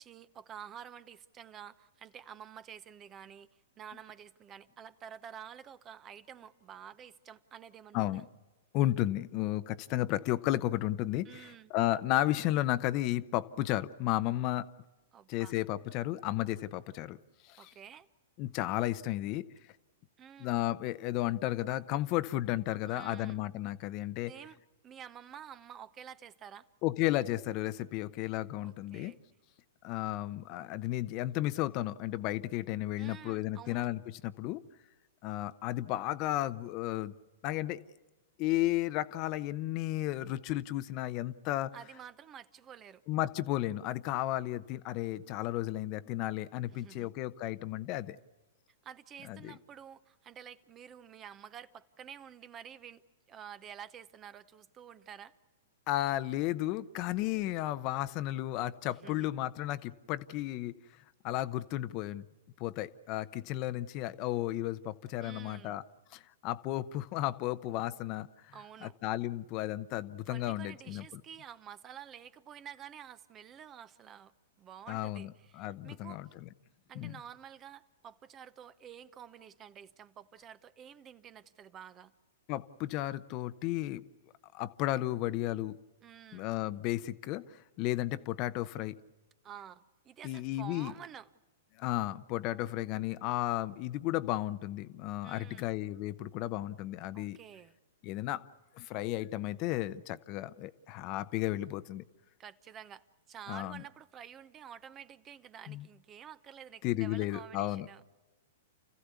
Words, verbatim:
చి ఒక ఆహారం అంటే ఇష్టంగా అంటే అమ్మమ్మ చేసింది గానీ, నానమ్మ చేసింది గానీ, అలా తరతరాలుగా ఒక ఐటెమ్ బాగా ఇష్టం అనేదేమన్నా అవును. ఉందా? ఉంటుంది. హ్మ్. ఖచ్చితంగా ప్రతి ఒక్కళ్ళకి ఒకటుంటుంది. హ్మ్. ఆహ్, నా విషయంలో నాకది పప్పుచారు. మా అమ్మమ్మ అబ్బా! చేసే పప్పుచారు, అమ్మ చేసే పప్పుచారు. ఓకే. చాలా ఇష్టం ఇది. హ్మ్. ఆహ్, ఎ ఏదో అంటారు గదా! కంఫర్ట్ ఫుడ్ అంటారు గదా! హ్మ్. అదనమాట నాకది. అంటే సేమ్ మీ అమ్మమ్మ, అమ్మ ఒకేలా చేస్తారా? ఒకేలా చేస్తారు రెసిపీ ఒకేలాగా ఓకే. ఉంటుంది. ఆహ్, అది నేను ఎంత మిస్ అవుతానో అంటే బయటికి ఎటైనా వెళ్ళినప్పుడు, హ్మ్. ఏదైనా అవును. తినాలనిపించినప్పుడు ఆహ్, అది బాగా ఆహ్, నాకంటే ఏ రకాల ఎన్ని రుచులు చూసినా ఎంత అది మాత్రం మర్చిపోలేరు. మర్చిపోలేను. అది కావాలి అది తి అరే! చాలా రోజులైంది అది తినాలి అనిపించే ఒకే ఒక్క ఐటెమ్ అంటే అదే. అది అది. చేస్తున్నప్పుడు అంటే లైక్ మీరు మీ అమ్మగారి పక్కనే ఉండి మరీ విన్ ఆహ్, అది ఎలా చేస్తున్నారో చూస్తూ ఉంటారా? ఆ! లేదు. కానీ ఆ వాసనలు, ఆ చప్పుళ్ళు మాత్రం నాకిప్పటికీ అలా గుర్తుండిపోయున్ పోతాయి. ఆ కిచెన్‌లో నుంచి ఓహ్! ఈరోజు పప్పుచారన్నమాట. హ్మ్. ఆ పోపు, ఆ పోపు వాసన, ఆ అవును. తాలింపు అదంతా అద్భుతంగా కొన్ని కొన్ని ఉండేది చిన్నప్పుడు. డిషెస్‌కి ఆ మసాలా లేకపోయినా గానీ, ఆ స్మెల్ అసల బావుంటది. అవును. మీకు అద్భుతంగా ఉంటుంది. అంటే హ్మ్. నార్మల్‌గా పప్పుచారుతో ఏం కాంబినేషన్ అంటే ఇష్టం? పప్పుచారుతో ఏం తింటే నచ్చుతది బాగా? పప్పుచారుతోటి అప్పడాలు, వడియాలు హ్మ్. ఆహ్, బేసిక్ లేదంటే పొటాటో ఫ్రై. ఆ! ఇది ఈ అసలు ఇవి కామన్. ఆ! పొటాటో ఫ్రై గాని, ఆహ్, ఇది కూడా బావుంటుంది. ఆహ్, హ్మ్. అరటికాయ వేపుడు కూడా బావుంటుంది. అది ఓకే. ఏదైనా ఫ్రై ఐటెమ్ అయితే చక్కగా ఎ హ్యాపీగా వెళ్ళిపోతుంది. ఖచ్చితంగా. చారు అవును. అన్నప్పుడు ఫ్రై ఉంటే ఆటోమేటిక్‌గా ఇంక దానికి ఇంకేం అక్కర్లేదు నెక్స్ట్ లెవెల్ తిరుగులేదు. అవును. కాంబినేషను.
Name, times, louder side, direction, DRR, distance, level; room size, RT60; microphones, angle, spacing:
voice 1, 0.0-8.2 11.2-11.7 15.1-15.6 17.6-18.1 20.2-20.5 22.9-23.4 24.3-24.6 24.8-26.7 28.6-29.2 33.0-33.9 41.7-43.0 46.7-47.1 48.8-53.0 53.3-55.3 58.9-59.3 65.2-65.8 68.5-69.0 70.3-74.3 74.6-76.2 76.9-82.1 86.0-86.5 89.4-91.3 95.2-95.7 97.1-97.8 102.4-108.1, right 9 dB, 30° right, 15 dB, 0.8 m, -50 dB
voice 2, 7.9-8.3 8.7-14.7 15.3-17.2 17.4-17.7 18.4-19.5 20.4-24.3 26.8-29.1 29.8-34.6 35.2-37.1 37.4-37.8 38.4-41.7 43.1-48.2 49.3-49.5 55.9-60.7 61.2-62.2 62.6-65.8 66.1-68.3 68.8-71.0 74.9-76.3 76.9-77.1 82.5-84.0 84.5-85.8 86.3-89.0 90.2-90.9 91.8-97.4 98.0-98.4 98.8-102.0 103.5-103.8 105.7-105.8 106.8-107.9, left 15 dB, 40° left, 14 dB, 0.8 m, -33 dB
29.5 x 15.0 x 8.3 m, 1.2 s
hypercardioid pair, 115°, 0 cm